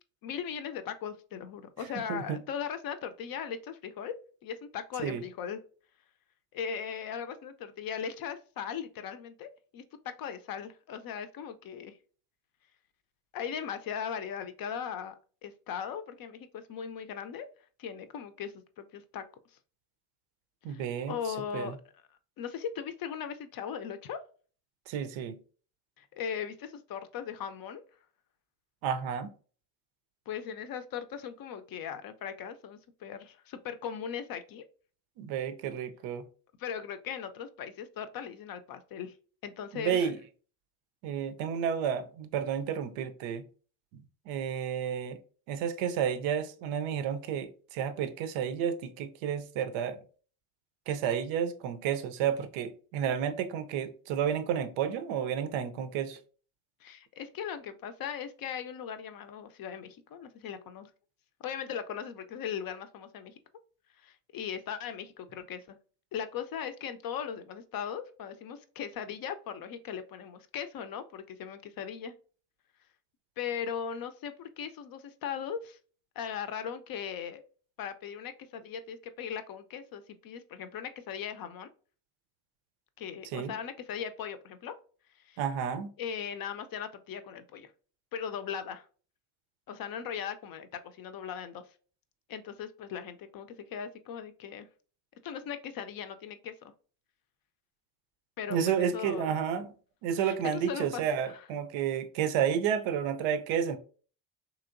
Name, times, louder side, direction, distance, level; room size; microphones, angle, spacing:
voice 1, 0.2-4.2 4.4-5.6 6.5-12.0 13.3-15.2 15.4-17.5 17.8-19.2 20.7-21.8 22.4-24.2 26.0-27.8 30.3-34.6 36.6-39.1 39.4-40.1 56.8-60.9 61.4-63.3 64.0-65.8 66.1-72.1 73.4-75.8 76.2-77.4 77.8-81.7 83.0-84.7 85.3-85.4 86.0-87.7 88.1-88.9 89.7-91.6 92.3-94.7 95.2-96.7 98.4-99.3 100.2-101.4, left 8 dB, 50° left, 0.5 m, -38 dB
voice 2, 20.6-21.2 21.5-21.8 24.9-25.4 28.8-29.3 35.2-36.2 39.7-40.2 41.0-43.4 43.9-45.2 45.5-50.0 50.9-56.2 83.3-83.5 85.4-85.9 98.5-99.7 100.0-103.8, right 8 dB, 75° right, 0.6 m, -31 dB
3.0 x 2.9 x 2.5 m
hypercardioid pair, 55°, 47 cm